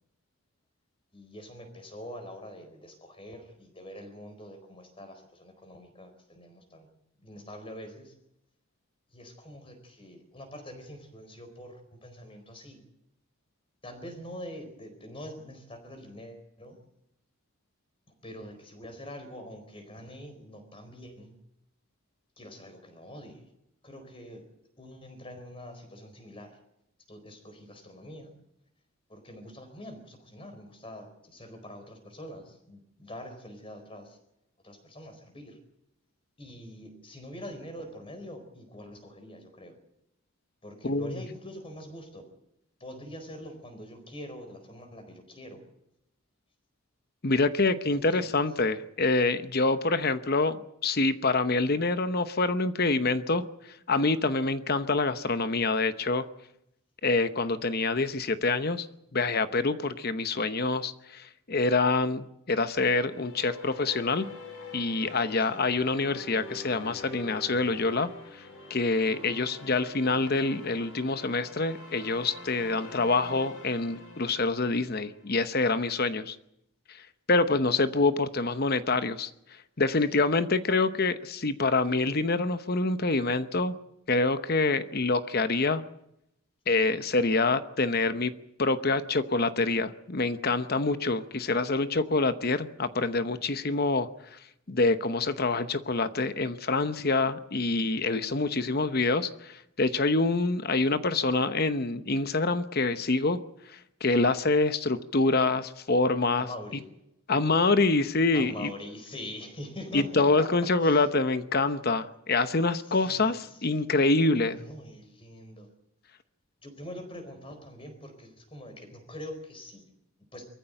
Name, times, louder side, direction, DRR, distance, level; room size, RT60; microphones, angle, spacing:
voice 1, 1.1-6.9 7.2-8.1 9.1-12.8 13.8-16.8 18.2-21.4 22.4-23.4 23.8-24.4 24.8-26.6 27.1-28.3 29.1-34.2 34.6-35.6 36.4-39.8 40.6-42.2 42.8-45.6 47.9-48.3 65.5-65.7 80.0-80.1 92.9-93.0 106.4-106.9 108.3-111.1 112.8-113.8 114.4-115.7 116.6-119.9 120.3-120.5, left 1 dB, 25° left, 7 dB, 4.4 m, -44 dB
voice 2, 40.8-41.1 47.2-50.6 50.8-53.4 53.9-56.2 57.0-58.9 59.1-64.3 64.7-68.1 68.7-76.4 77.3-79.3 79.8-83.7 84.1-85.8 86.7-88.3 88.6-94.4 94.7-103.4 103.7-106.5 107.3-108.7 109.9-114.6, left 3 dB, 45° left, 11 dB, 0.9 m, -26 dB
sound 1, 62.9-75.3, left 3 dB, 90° left, 6.2 m, -45 dB
23.0 x 15.0 x 9.0 m, 0.81 s
head